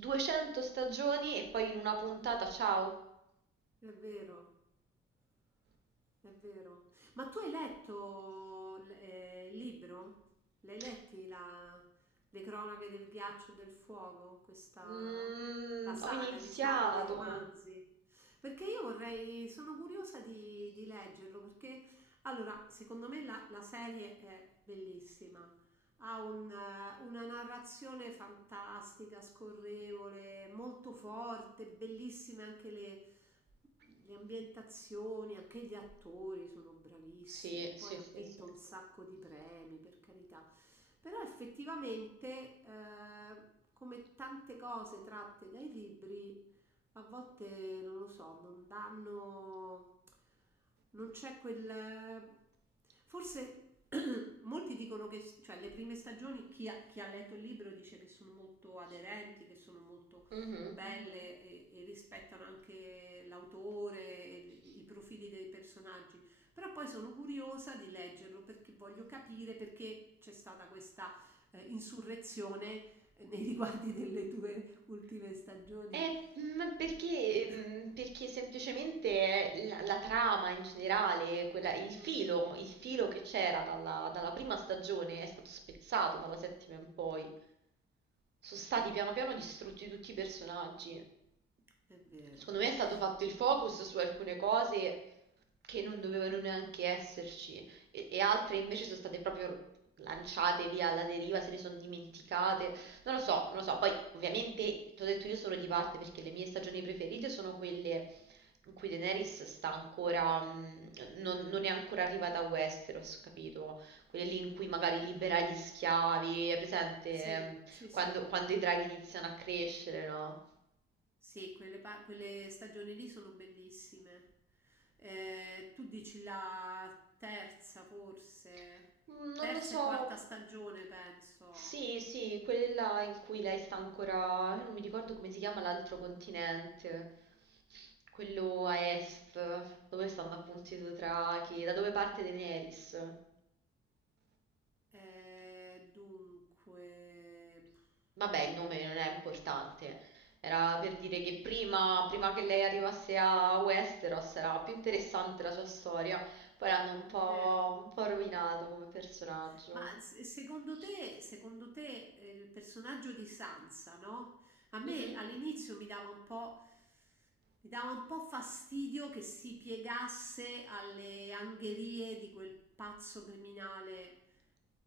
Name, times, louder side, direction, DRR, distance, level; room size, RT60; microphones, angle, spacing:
voice 1, 0.0-2.9 14.8-17.4 37.3-38.2 60.3-60.8 75.9-87.3 88.4-91.0 92.4-94.9 95.7-99.6 100.0-108.4 108.8-120.3 129.1-130.1 131.5-137.0 137.7-143.1 148.2-159.9 164.9-165.1, right 5 dB, 60° right, 5 dB, 0.8 m, -36 dB
voice 2, 3.8-4.5 6.2-10.2 10.6-11.8 12.3-15.5 15.8-17.8 18.1-25.5 26.0-33.3 33.8-43.5 43.8-46.4 46.9-49.9 50.9-52.4 52.9-53.6 53.9-76.1 77.5-77.6 81.9-82.1 91.9-92.5 117.1-117.5 117.8-118.1 121.2-124.2 124.6-128.9 129.4-131.8 144.9-147.7 157.3-157.7 159.5-167.1 167.6-174.2, right 1 dB, 10° right, 2 dB, 0.9 m, -46 dB
4.0 x 3.1 x 4.1 m, 0.77 s
cardioid pair, 90°, 20 cm